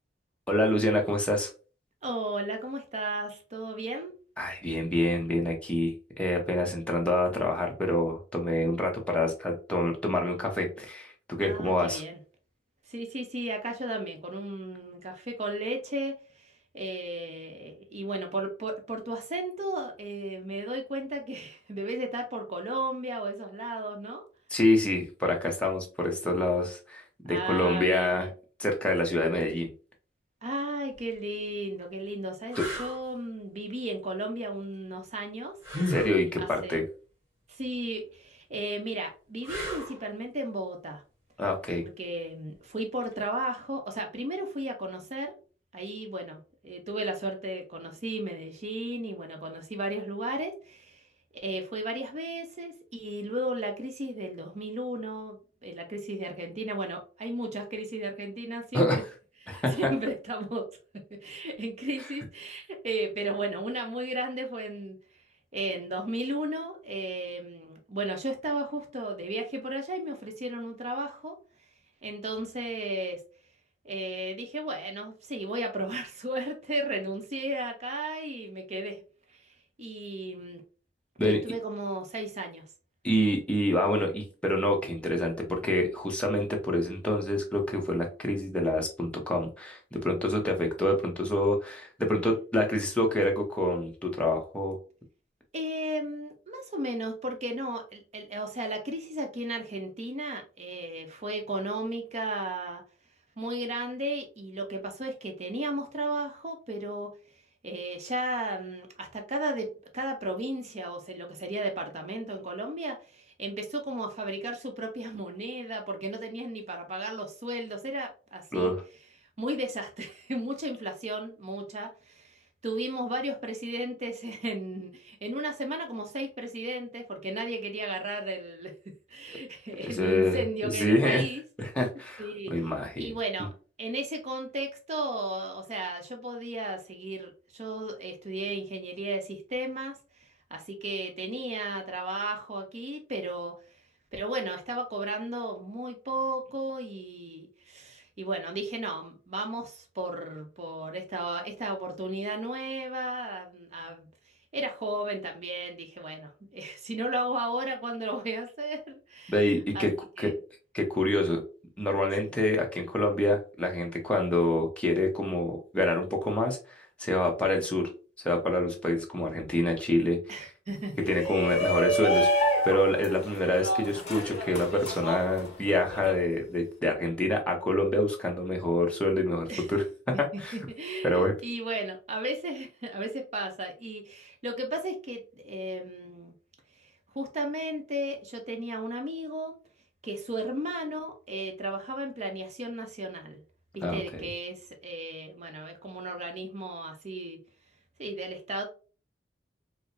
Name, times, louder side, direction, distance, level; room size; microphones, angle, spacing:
voice 1, 0.5-1.5 4.4-12.0 24.5-28.3 28.6-29.7 32.6-32.7 35.9-36.8 41.4-41.8 58.7-59.0 59.5-59.8 81.2-81.4 83.0-94.8 118.5-118.8 129.8-131.2 131.6-132.2 132.5-133.1 159.3-159.9 160.2-160.3 160.7-161.4 161.8-167.9 168.2-170.5 171.1-179.8 180.4-180.5 181.0-181.3 193.8-194.3, left 1 dB, 5° left, 0.7 m, -27 dB
voice 2, 2.0-4.1 11.4-12.2 12.9-24.2 27.2-28.3 30.4-35.5 36.4-36.8 37.5-41.0 42.0-45.3 45.7-51.0 51.4-59.0 59.4-60.7 61.2-65.0 65.5-71.3 72.0-73.2 73.8-79.0 79.3-79.5 79.8-80.6 81.2-82.6 95.5-102.8 103.4-107.1 107.6-109.7 109.9-118.7 119.4-128.7 129.1-131.4 132.2-132.5 133.0-133.5 133.8-139.9 140.5-143.5 144.1-154.1 154.5-159.3 159.7-159.9 160.2-160.3 162.2-162.4 170.3-170.9 179.5-179.7 180.3-186.3 186.8-189.6 190.0-193.4 193.7-197.4 198.0-198.6, right 1 dB, 40° right, 0.7 m, -34 dB
sound 1, 30.9-31.1 31.8-31.9 32.5-33.0 35.6-36.2 39.4-40.0 43.0-43.2, left 1 dB, 15° right, 1.2 m, -33 dB
Shout, 171.0-176.1, equal, 40° left, 0.9 m, -28 dB
4.6 x 2.1 x 2.6 m
head